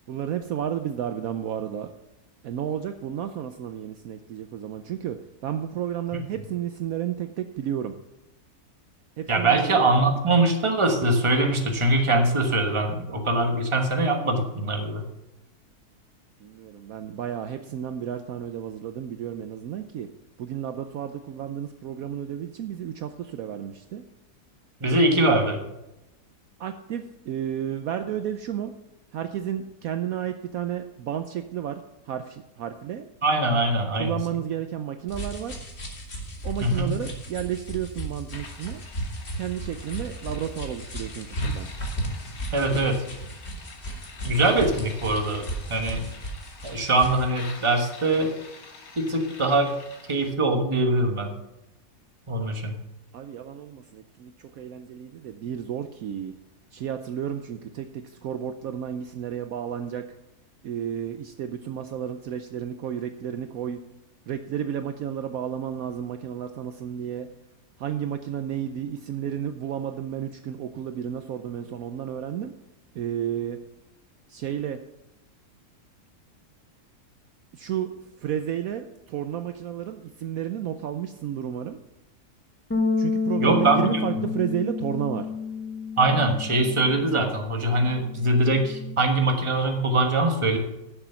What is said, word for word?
Bunların hepsi vardı bizde harbiden bu arada. E ne olacak? Bundan sonrasında mı yenisini ekleyecek o zaman? Çünkü ben bu programların hepsinin isimlerini tek tek biliyorum. Hepsini Ya belki biliyorum. anlatmamıştır da size söylemiştir. Çünkü kendisi de söyledi. Ben o kadar geçen sene yapmadık bunları da. Bilmiyorum. Ben bayağı hepsinden birer tane ödev hazırladım. Biliyorum en azından ki bugün laboratuvarda kullandığınız programın ödevi için bize üç hafta süre vermişti. Bize iki verdi. Aktif e, verdiği ödev şu mu? Herkesin kendine ait bir tane bant şekli var harf, harf ile. Aynen aynen aynısı. Kullanmanız gereken makineler var. O Hı hı. makinaları yerleştiriyorsun bantın üstüne. Kendi şeklinde laboratuvar oluşturuyorsun sıfırdan. Evet evet. Güzel bir etkinlik bu arada. Yani şu anda hani derste bir tık daha keyifli oldu diyebilirim ben onun için. Abi yalan olmasın, etkinlik çok eğlenceliydi de bir zor ki. Şeyi hatırlıyorum çünkü tek tek scoreboardların hangisi nereye bağlanacak. Ee, işte bütün masaların trashlerini koy, reklerini koy. Rekleri bile makinelere bağlaman lazım makineler tanısın diye. Hangi makine neydi isimlerini bulamadım ben üç gün okulda birine sordum en son ondan öğrendim. Ee, şeyle şu frezeyle torna makinelerin isimlerini not almışsındır umarım. Çünkü Yok programda ben yirmi bugün farklı frezeyle torna var. aynen şeyi söyledi zaten. Hoca hani bize direkt hangi makinelerin kullanacağını söyledi.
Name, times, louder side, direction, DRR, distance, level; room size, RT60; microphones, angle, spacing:
voice 1, 0.1-1.9 2.4-5.2 5.4-7.9 9.2-10.0 16.4-20.1 20.4-24.0 26.6-28.7 29.1-33.0 34.0-35.5 36.4-38.8 39.4-41.7 53.1-56.3 56.7-60.0 60.6-63.8 64.3-67.3 67.8-72.5 72.9-73.6 74.3-74.8 77.5-77.9 78.2-81.8 83.0-85.3, right 10 dB, 70° right, 8 dB, 1.0 m, -32 dB
voice 2, 9.3-15.0 24.8-25.6 33.2-34.1 36.6-37.0 42.5-43.0 44.3-46.1 46.6-48.3 49.0-49.7 50.1-51.3 52.3-52.7 83.4-84.0 86.0-90.6, right 2 dB, 20° right, 4 dB, 1.2 m, -22 dB
sound 1, 35.1-47.3, right 1 dB, 40° left, 2.2 m, -35 dB
sound 2, 38.3-50.3, left 4 dB, 65° left, 2.1 m, -46 dB
Bass guitar, 82.7-89.0, left 5 dB, 15° left, 0.6 m, -30 dB
11.0 x 6.9 x 5.8 m, 0.93 s
omnidirectional pair, 1.7 m